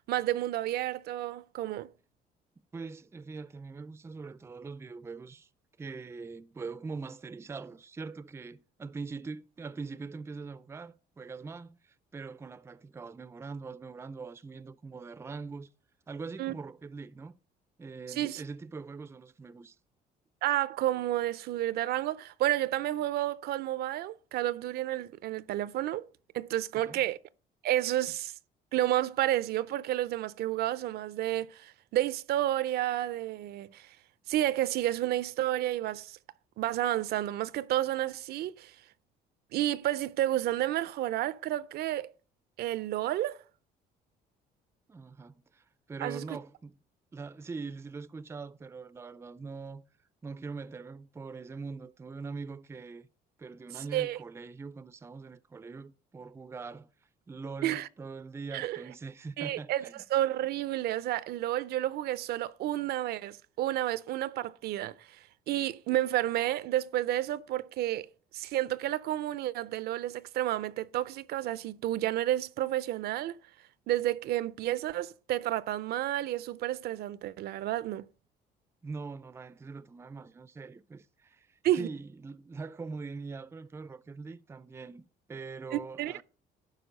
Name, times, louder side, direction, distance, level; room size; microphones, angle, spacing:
voice 1, 0.0-1.9 16.4-16.5 18.1-18.4 20.4-26.1 26.3-27.2 27.6-28.3 28.7-33.9 34.3-36.2 36.6-38.7 39.5-42.1 42.6-43.4 46.0-46.2 53.7-54.2 57.6-57.9 58.5-58.8 59.4-65.1 65.5-68.1 68.3-73.4 73.9-78.1 81.6-81.9 85.7-86.2, right 13 dB, 70° right, 0.5 m, -31 dB
voice 2, 2.7-5.5 5.8-15.7 16.1-17.3 17.8-19.8 26.7-27.0 44.9-46.8 47.1-49.8 50.2-53.1 53.4-56.9 57.3-60.0 78.8-86.2, right 4 dB, 15° right, 0.4 m, -42 dB
11.5 x 4.4 x 5.2 m
cardioid pair, 110°, 17 cm